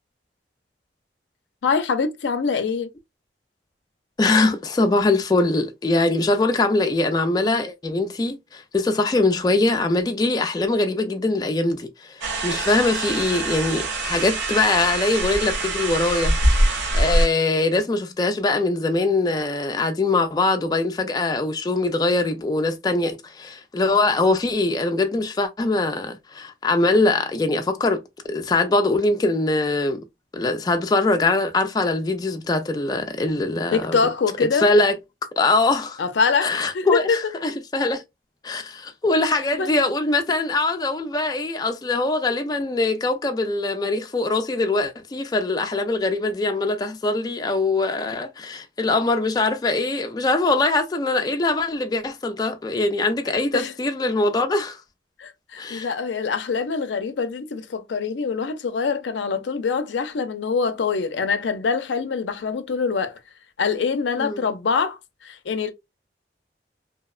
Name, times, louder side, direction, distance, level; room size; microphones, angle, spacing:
voice 1, 1.6-2.9 33.7-34.7 36.0-37.2 39.3-39.7 53.2-53.7 55.2-63.2 63.6-65.7, left 5 dB, 90° left, 0.4 m, -24 dB
voice 2, 4.2-28.0 28.3-30.0 30.3-34.0 34.6-35.0 35.4-36.0 36.4-38.0 38.4-54.8 55.6-55.9 64.2-64.4, left 2 dB, 20° left, 0.3 m, -22 dB
sound 1, 12.2-17.3, right 1 dB, 85° right, 0.7 m, -23 dB
2.7 x 2.1 x 2.3 m
head